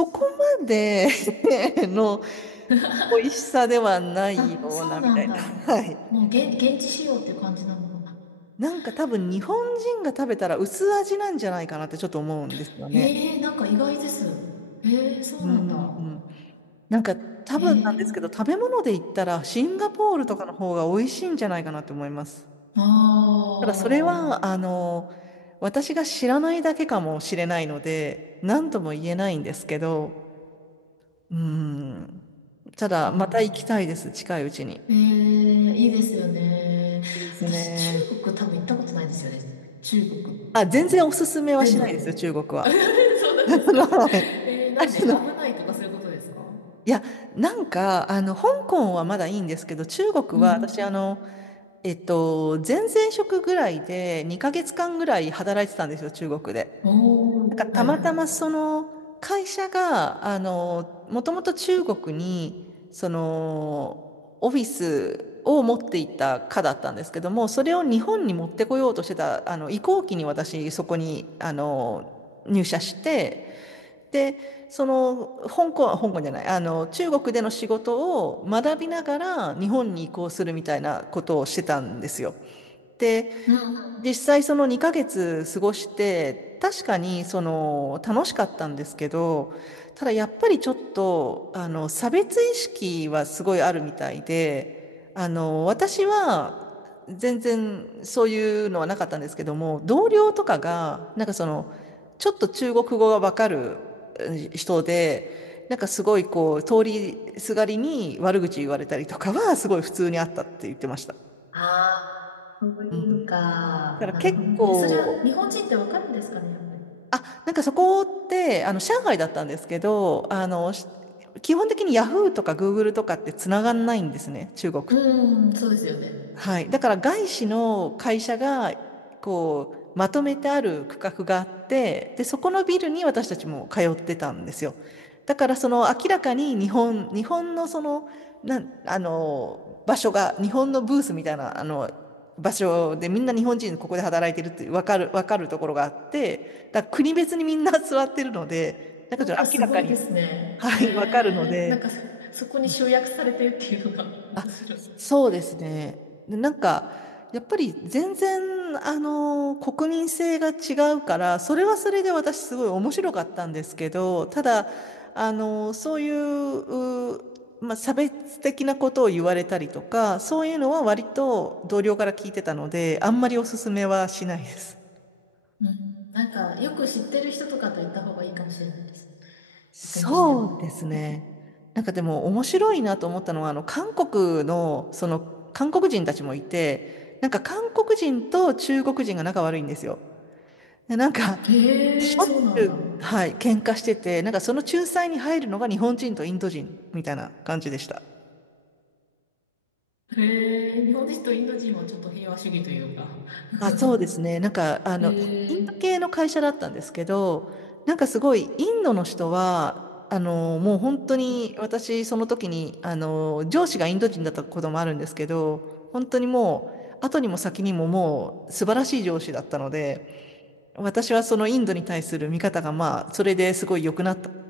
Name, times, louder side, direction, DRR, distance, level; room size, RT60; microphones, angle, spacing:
voice 1, 0.0-2.6 3.1-6.0 8.6-13.1 15.4-16.2 16.9-17.2 17.5-17.8 18.2-22.3 23.6-25.0 25.6-28.2 28.4-30.1 31.3-32.2 32.8-34.8 37.2-38.0 40.5-42.0 42.2-42.6 43.5-44.3 44.8-45.2 46.9-51.2 51.8-56.7 57.7-58.8 59.2-62.5 62.9-63.9 64.4-65.2 65.4-72.0 72.5-73.8 74.1-74.3 74.7-82.3 83.0-83.5 84.0-86.4 86.6-94.6 95.2-96.5 97.1-101.6 102.2-103.8 104.2-111.0 112.9-113.2 114.0-114.3 114.6-115.2 117.1-120.8 121.4-124.8 126.4-128.7 129.2-129.7 130.0-138.0 138.4-139.6 139.9-141.9 142.4-146.4 146.7-148.7 149.2-149.4 149.7-149.9 150.6-151.8 152.6-152.7 154.4-154.6 155.0-155.9 156.3-156.8 157.3-167.2 167.6-168.1 168.4-174.7 179.8-181.2 181.8-185.2 185.5-186.8 187.2-190.0 190.9-191.4 192.0-192.3 192.6-192.7 193.0-198.0 203.6-205.1 205.5-207.4 207.9-209.7 210.1-215.6 215.9-216.6 217.0-220.0 220.7-224.3, equal, ahead, 9 dB, 0.8 m, -24 dB
voice 2, 2.7-3.2 4.4-5.6 6.1-8.0 8.7-9.0 12.5-14.5 14.8-16.0 17.5-18.1 20.2-20.4 22.7-24.2 33.0-33.5 34.9-39.5 39.8-40.4 40.7-40.9 41.6-42.0 42.6-46.6 50.3-50.6 56.8-58.0 83.5-83.9 111.5-112.0 112.6-116.8 124.9-126.2 149.2-154.8 175.6-175.7 176.1-178.8 179.9-180.4 191.4-192.9 200.1-203.9 205.0-205.7, left 8 dB, 75° left, 2 dB, 2.4 m, -23 dB
26.5 x 25.0 x 8.0 m, 2.4 s
hypercardioid pair, 145°, 0 cm